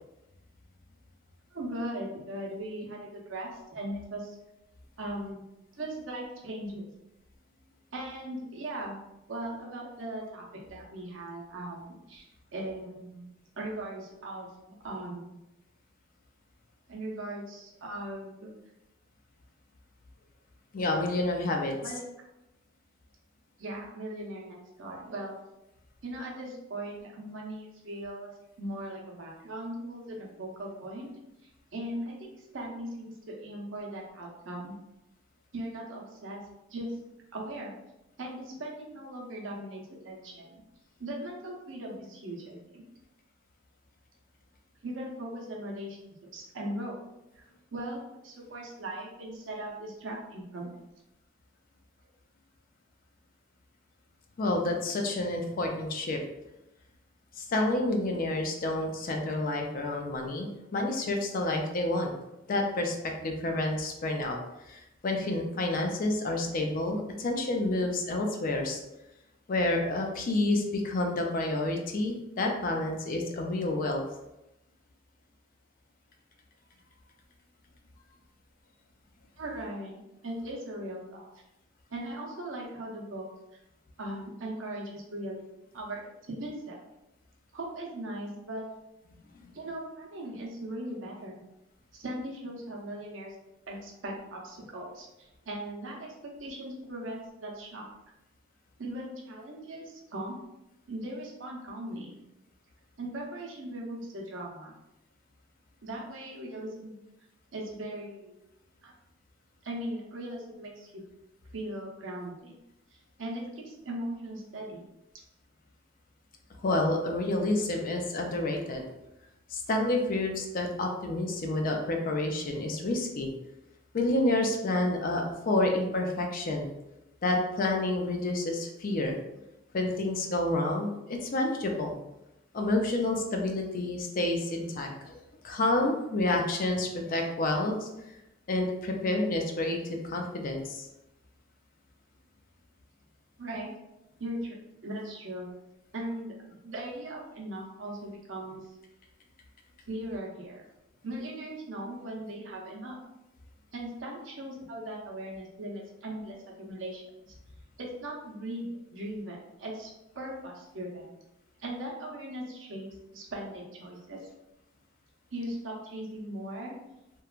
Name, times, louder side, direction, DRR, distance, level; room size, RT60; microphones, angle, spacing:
voice 1, 1.5-4.4 5.0-5.4 5.8-6.9 7.9-9.0 9.3-13.3 13.6-14.5 14.8-15.3 16.9-18.5 21.8-22.0 23.6-25.3 26.0-28.3 28.6-31.1 31.7-34.7 35.5-36.4 36.7-37.0 37.3-37.8 38.2-40.6 41.0-42.8 44.8-46.0 46.3-47.0 47.3-47.4 47.7-50.8 79.4-81.3 81.9-83.3 84.0-85.5 85.7-86.8 87.5-88.7 89.5-91.4 91.9-93.3 93.7-97.9 98.8-100.4 100.9-102.1 103.0-104.7 105.8-106.9 107.5-108.3 108.8-108.9 109.6-111.0 111.5-112.5 113.2-114.9 143.4-143.7 144.2-144.6 144.8-145.5 145.9-146.3 146.6-148.7 149.9-150.6 151.0-153.0 153.7-157.3 157.8-159.9 160.1-161.1 161.6-164.2 165.3-166.8, right 1 dB, 75° right, -2 dB, 0.7 m, -39 dB
voice 2, 20.7-21.7 54.4-56.2 57.4-62.1 62.5-63.0 63.2-64.4 64.7-68.8 69.5-74.0 116.6-118.8 119.5-123.3 123.9-126.7 127.2-129.2 129.7-131.9 132.5-135.1 135.4-137.9 138.5-140.8, left 2 dB, 45° left, 2 dB, 0.4 m, -29 dB
3.0 x 2.1 x 2.4 m, 0.92 s
head